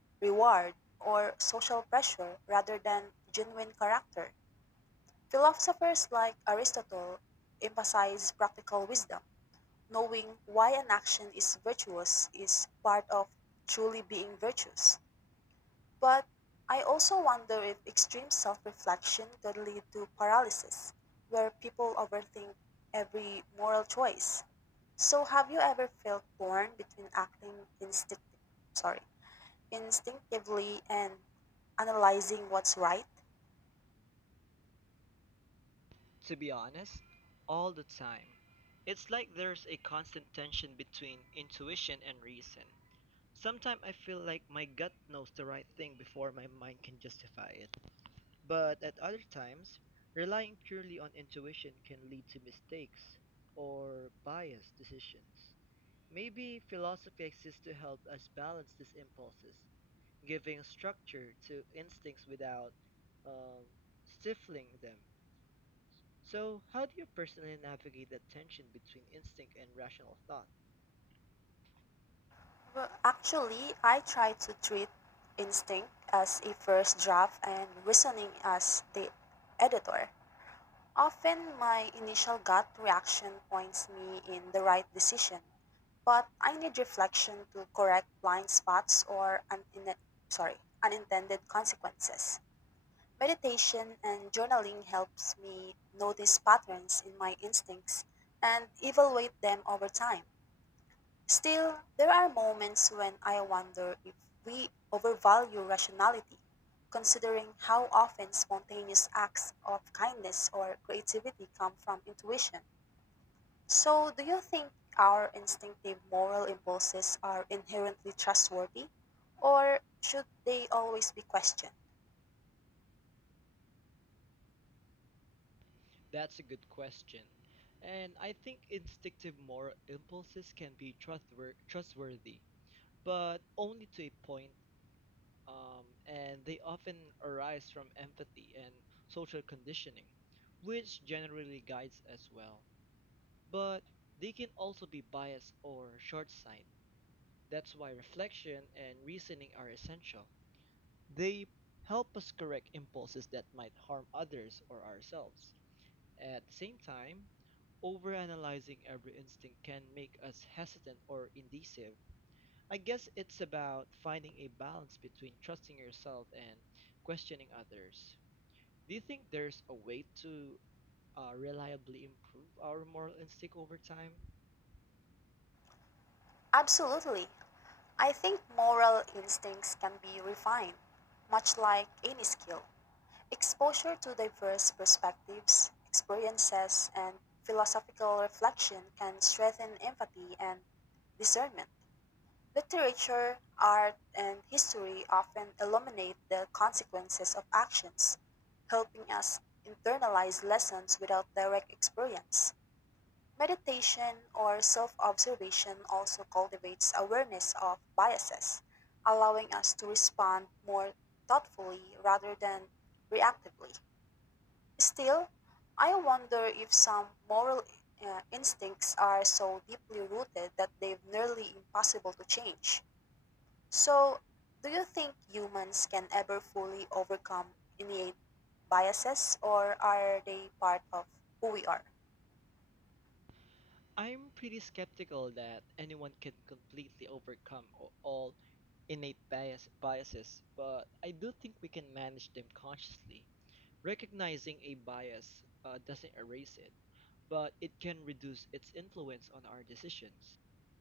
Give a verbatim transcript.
reward, or social pressure rather than genuine character. Philosophers like Aristotle emphasize practical wisdom. Knowing why an action is virtuous is part of truly being virtuous. But I also wonder if extreme self reflection could lead to paralysis, where people overthink every moral choice. So, have you ever felt torn between acting instinct, sorry, instinctively and analyzing what's right? To be honest, all the time. It's like there's a constant tension between intuition and reason. Sometimes I feel like my gut knows the right thing before my mind can justify it. But at other times, relying purely on intuition can lead to mistakes or biased decisions. Maybe philosophy exists to help us balance these impulses, giving structure to instincts without um, stifling them. So, how do you personally navigate that tension between instinct and rational thought? Well, actually, I try to treat instinct as a first draft and reasoning as the editor. Often, my initial gut reaction points me in the right decision, but I need reflection to correct blind spots or unin- sorry, unintended consequences. Meditation and journaling helps me notice patterns in my instincts and evaluate them over time. Still, there are moments when I wonder if we overvalue rationality, considering how often spontaneous acts of kindness or creativity come from intuition. So, do you think our instinctive moral impulses are inherently trustworthy, or should they always be questioned? That's a good question. And I think instinctive moral impulses can be trustwor- trustworthy, but only to a point, um, and they often arise from empathy and social conditioning, which generally guides us well. But they can also be biased or short-sighted. That's why reflection and reasoning are essential. They help us correct impulses that might harm others or ourselves. At the same time, overanalyzing every instinct can make us hesitant or indecisive. I guess it's about finding a balance between trusting yourself and questioning others. Do you think there's a way to uh, reliably improve our moral instinct over time? Absolutely. I think moral instincts can be refined, much like any skill. Exposure to diverse perspectives, experiences, and philosophical reflection can strengthen empathy and discernment. Literature, art, and history often illuminate the consequences of actions, helping us internalize lessons without direct experience. Meditation or self observation also cultivates awareness of biases, allowing us to respond more thoughtfully rather than reactively. Still, I wonder if some moral uh, instincts are so deeply rooted that they're nearly impossible to change. So, do you think humans can ever fully overcome innate biases, or are they part of who we are? I'm pretty skeptical that anyone can completely overcome a- all innate bias biases, but I do think we can manage them consciously. Recognizing a bias uh, doesn't erase it, but it can reduce its influence on our decisions.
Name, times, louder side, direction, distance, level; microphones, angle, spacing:
voice 1, 0.2-0.7 1.0-4.3 5.3-7.2 7.6-9.2 9.9-13.3 13.7-15.0 16.0-16.2 16.7-20.9 21.3-22.5 22.9-24.4 25.0-28.0 28.8-29.0 29.3-29.4 29.7-31.2 31.8-33.0 72.7-74.9 75.4-79.1 79.6-80.1 80.4-80.6 81.0-85.4 86.1-89.9 90.3-90.6 90.8-92.4 93.2-98.0 98.4-100.2 101.3-104.0 104.5-106.2 106.9-111.3 111.6-112.5 113.7-114.7 115.0-118.9 119.4-121.7 176.5-177.3 177.6-180.8 181.3-182.7 183.3-187.2 187.5-190.6 191.2-191.6 192.6-198.2 198.7-199.4 199.7-201.6 202.0-202.5 203.4-208.6 209.0-210.9 211.3-212.7 213.1-213.7 214.8-215.3 215.8-217.6 218.0-222.8 223.7-224.2 224.6-227.5 227.8-228.1 228.7-231.0 231.4-231.8, left 3 dB, 15° left, 0.9 m, -32 dB
voice 2, 35.9-42.8 43.4-47.7 48.1-49.8 50.2-53.2 53.6-55.5 56.1-59.6 60.2-62.7 63.2-63.7 64.1-65.0 65.9-70.5 125.9-132.4 132.7-134.5 135.5-140.1 140.4-142.6 143.5-143.8 144.2-146.6 147.5-150.3 151.1-151.5 151.8-155.5 155.8-155.9 156.2-157.3 157.8-162.0 162.4-168.2 168.5-170.6 171.1-174.3 233.3-238.5 238.9-243.2 243.5-246.7 246.9-250.4, right 3 dB, 30° right, 5.4 m, -45 dB
head